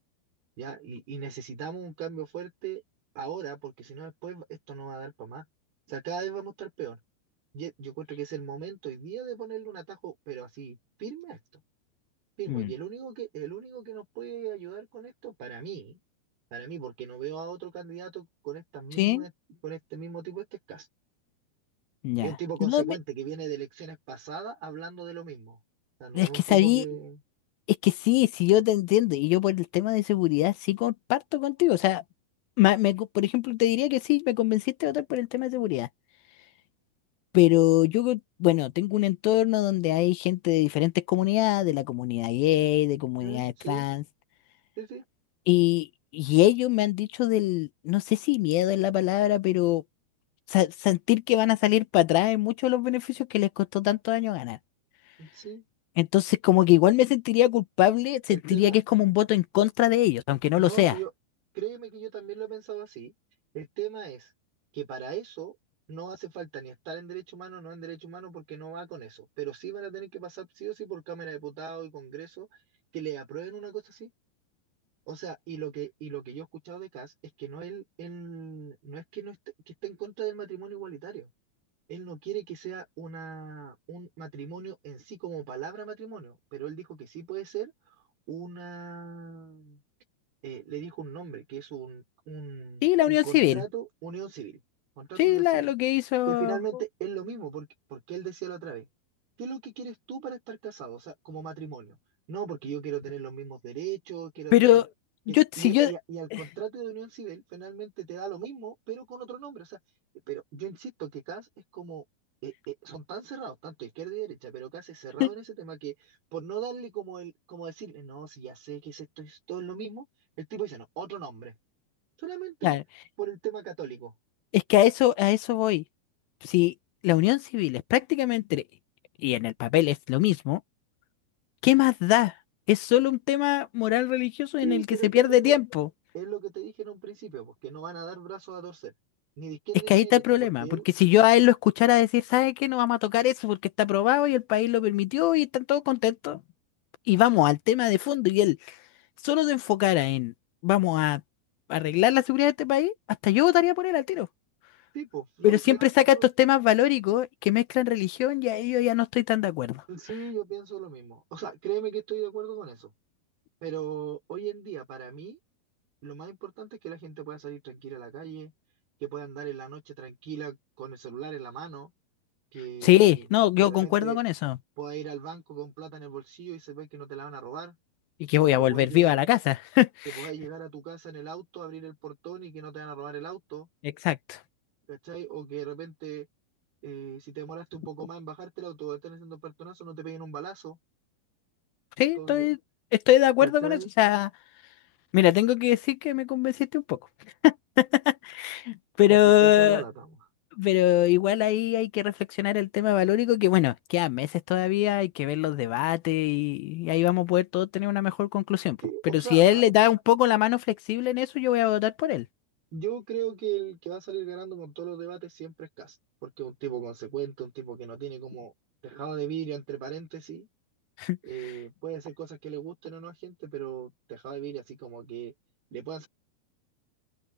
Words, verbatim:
¿ya? Y, y necesitamos un cambio fuerte ahora, porque si no después esto no va a dar para más. O sea, cada vez vamos a estar peor. Yo, yo encuentro que es el momento hoy día de ponerle un atajo, pero así, firme a esto. Firme. Mm. Y el único que, el único que nos puede ayudar con esto, para mí, para mí, porque no veo a otro candidato con esta misma, ¿sí? con este mismo tipo, este es Kast. Ya. Es un tipo consecuente no me... que viene de elecciones pasadas hablando de lo mismo. O sea, no es, es que sabí, que... es que sí, sí yo te entiendo, y yo por el tema de seguridad sí comparto contigo, o sea, me, me, por ejemplo, te diría que sí, me convenciste de votar por el tema de seguridad. Pero yo, bueno, tengo un entorno donde hay gente de diferentes comunidades, de la comunidad gay, de comunidades sí, trans, sí, sí. Y, y ellos me han dicho del, no sé si miedo es la palabra, pero sa sentir que van a salir para atrás en muchos de los beneficios que les costó tantos años ganar. Sí. Entonces como que igual me sentiría culpable, sentiría que es como un voto en contra de ellos, aunque no, no lo sea. Yo, créeme que yo también lo he pensado así. El tema es que para eso no hace falta ni estar en derecho humano, no en derecho humano, porque no va con eso. Pero sí van a tener que pasar sí o sí por Cámara de Diputados y Congreso que le aprueben una cosa así. O sea, y lo que y lo que yo he escuchado de Kast es que no él, él no es que no esté, que esté en contra del matrimonio igualitario. Él no quiere que sea una un matrimonio en sí como palabra matrimonio, pero él dijo que sí puede ser una eh, le dijo un nombre, que es un, un sí, la unión un civil. Unión civil. Sí, la, lo que hizo. Que finalmente es lo mismo, porque, porque él decía la otra vez, ¿qué es lo que quieres tú para estar casado? O sea, como matrimonio. No, porque yo quiero tener los mismos derechos, quiero pero tener, yo, y, si y, yo... y, y al contrato de unión civil finalmente te da lo mismo, pero con otro nombre. O sea, pero yo insisto que Kast es como, eh, eh, son tan cerrados, tanto izquierda y derecha, pero Kast es cerrado en ese tema que por no darle como el, como decirle, no, si ya sé que es esto es todo lo mismo, el tipo dice, no, otro nombre. Solamente claro. Por el tema católico. Es que a eso, a eso voy. Si la unión civil es prácticamente, y en el papel es lo mismo, ¿qué más da? Es solo un tema moral religioso en sí, el que se pierde es, tiempo. Es lo que te dije en un principio, porque no van a dar brazos a torcer. Ni de izquierda, es que ahí está el problema, porque, porque si yo a él lo escuchara decir, ¿sabe qué? No vamos a tocar eso porque está aprobado y el país lo permitió y están todos contentos. Y vamos al tema de fondo y él solo se enfocara en, vamos a arreglar la seguridad de este país, hasta yo votaría por él al tiro. Sí, pues, pero no, siempre no, saca no, estos temas valóricos que mezclan religión y a ellos ya no estoy tan de acuerdo. Sí, yo pienso lo mismo. O sea, créeme que estoy de acuerdo con eso. Pero hoy en día, para mí, lo más importante es que la gente pueda salir tranquila a la calle, que pueda andar en la noche tranquila con el celular en la mano. Que, sí, que no, yo concuerdo con eso. Pueda ir al banco con plata en el bolsillo y se ve que no te la van a robar. Y que voy a volver que viva a la casa. Que puedas llegar a tu casa en el auto, abrir el portón y que no te van a robar el auto. Exacto. ¿Cachai? O que de repente, eh, si te demoraste un poco más en bajarte el auto o están haciendo pertonazo, no te peguen un balazo. Sí, Entonces, estoy, estoy de acuerdo ¿cachai? Con eso. O sea, mira, tengo que decir que me convenciste un poco. pero, pero igual ahí hay que reflexionar el tema valórico, que bueno, quedan meses todavía, hay que ver los debates y, y ahí vamos a poder todos tener una mejor conclusión. Sí, pero o sea, si él le da un poco la mano flexible en eso, yo voy a votar por él. Yo creo que el que va a salir ganando con todos los debates siempre es Kast, porque es un tipo consecuente, un tipo que no tiene como tejado de vidrio entre paréntesis. Eh, puede hacer cosas que le gusten o no a gente, pero tejado de vidrio así como que le puedan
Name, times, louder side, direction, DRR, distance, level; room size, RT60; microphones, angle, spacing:
voice 1, 0.6-2.8 3.2-5.4 5.9-7.0 7.5-11.4 12.4-16.0 16.5-19.3 19.6-20.9 22.2-25.6 26.0-27.2 43.2-43.9 44.8-45.0 55.2-55.6 58.3-58.8 60.6-61.1 61.6-63.1 63.5-64.3 64.7-65.6 65.9-72.5 72.9-74.1 75.1-77.1 77.4-79.4 79.7-81.3 81.9-87.7 88.3-89.8 90.4-94.6 95.0-95.7 96.3-98.9 99.4-102.0 102.3-104.8 105.3-109.8 110.3-111.5 111.7-112.0 112.4-120.1 120.4-121.5 122.2-122.8 123.2-124.1 134.6-135.5 136.1-138.9 139.4-140.8 154.9-156.3 159.9-162.9 163.6-165.4 166.0-168.5 169.0-171.9 172.5-173.3 173.6-174.2 174.8-177.8 178.6-179.2 180.1-183.7 184.9-186.3 186.8-190.8 192.2-192.6 193.4-193.9 199.1-200.1 208.8-209.6 212.7-216.0 216.2-218.5 218.8-220.5 221.2-225.3 225.7-226.1, right 9 dB, 75° right, 6.3 m, -38 dB
voice 2, 22.6-23.0 26.1-26.8 27.7-32.0 32.6-35.9 37.3-44.0 45.5-45.9 46.1-49.8 50.5-54.6 56.0-61.0 92.8-93.6 95.2-96.6 104.5-104.9 105.3-105.9 106.3-106.4 115.2-115.3 122.6-122.8 124.5-125.8 126.4-126.7 127.0-128.6 129.2-130.6 131.6-132.3 132.7-135.9 139.9-146.4 147.1-148.8 149.2-150.3 150.6-151.2 151.7-152.9 153.2-154.3 155.4-159.8 172.8-174.6 178.3-180.3 184.0-184.4 192.0-192.6 192.9-194.3 195.1-197.0 197.4-199.8 200.6-208.8 209.1-212.3 221.0-221.2, left 16 dB, 80° left, 2.4 m, -23 dB
open air
omnidirectional pair, 4.5 m